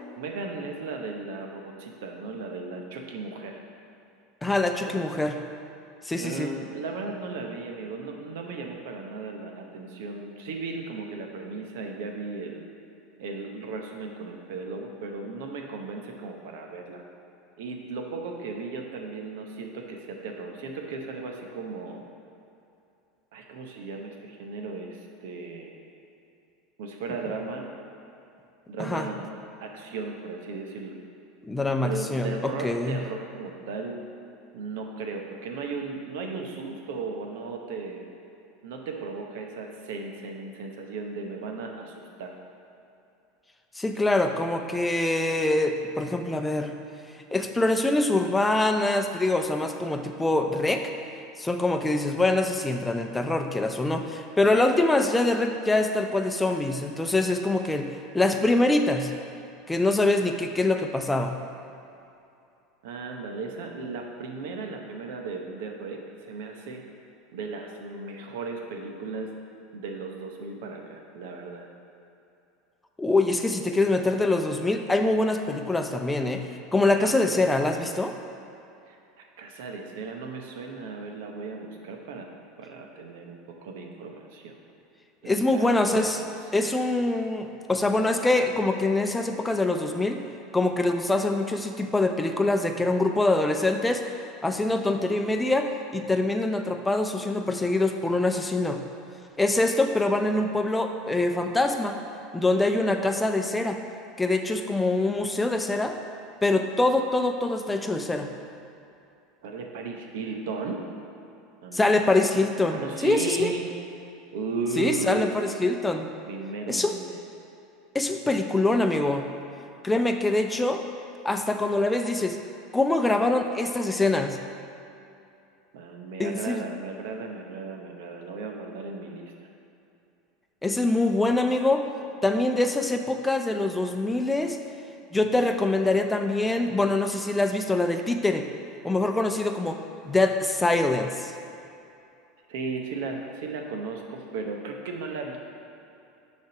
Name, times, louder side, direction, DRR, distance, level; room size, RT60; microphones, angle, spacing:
voice 1, 0.2-3.6 4.7-5.0 6.2-12.7 13.2-17.0 17.6-22.0 23.3-25.7 26.8-27.7 28.7-29.3 29.6-30.9 31.8-34.0 34.5-38.0 38.6-42.3 62.8-66.8 67.3-69.3 69.7-71.7 78.9-82.3 82.6-84.5 85.2-86.3 86.5-86.7 109.4-110.8 111.6-111.9 112.7-113.7 114.3-115.5 116.2-117.2 125.7-129.2 142.5-145.5, right 4 dB, 75° right, 2 dB, 0.8 m, -36 dB
voice 2, 4.4-5.3 6.0-6.5 28.8-29.1 31.4-33.0 43.8-46.7 47.3-50.9 51.4-59.1 59.7-61.4 73.0-76.4 76.7-78.1 85.2-86.2 86.5-90.2 90.5-94.0 94.4-98.8 99.4-102.0 102.3-103.8 104.2-106.0 106.4-108.3 111.7-113.5 114.8-116.1 116.7-116.9 117.9-119.3 119.8-120.8 121.2-122.4 122.7-124.4 126.2-126.6 130.6-131.8 132.2-134.6 135.1-138.4 138.8-139.8 140.0-141.3, left 2 dB, 10° left, 5 dB, 0.5 m, -24 dB
6.5 x 3.5 x 5.8 m, 2.7 s
hypercardioid pair, 95°, 0 cm